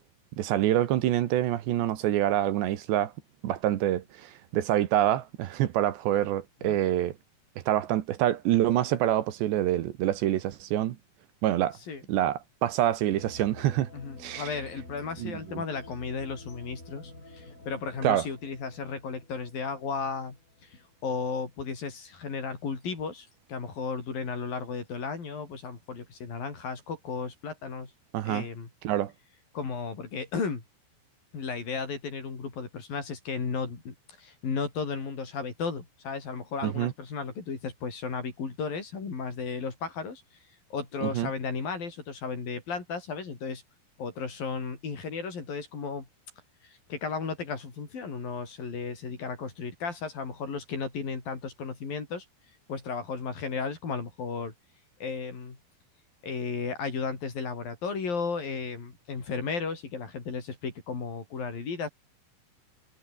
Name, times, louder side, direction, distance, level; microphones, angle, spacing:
voice 1, 0.4-3.1 3.4-7.1 7.7-11.0 11.4-11.8 12.1-13.9 14.2-14.5 15.2-15.6 18.0-18.3 28.1-28.4 28.9-29.1 36.6-36.9 41.0-41.3, right 12 dB, 70° right, 3.5 m, -26 dB
sound 1, 13.1-21.3, left 2 dB, 15° left, 7.6 m, -49 dB
voice 2, 13.9-20.4 20.6-27.9 28.2-28.7 29.5-30.6 31.3-40.2 40.7-43.6 44.0-46.1 46.7-52.3 52.7-54.5 55.0-55.6 56.2-61.9, left 5 dB, 50° left, 6.7 m, -34 dB
omnidirectional pair, 5.3 m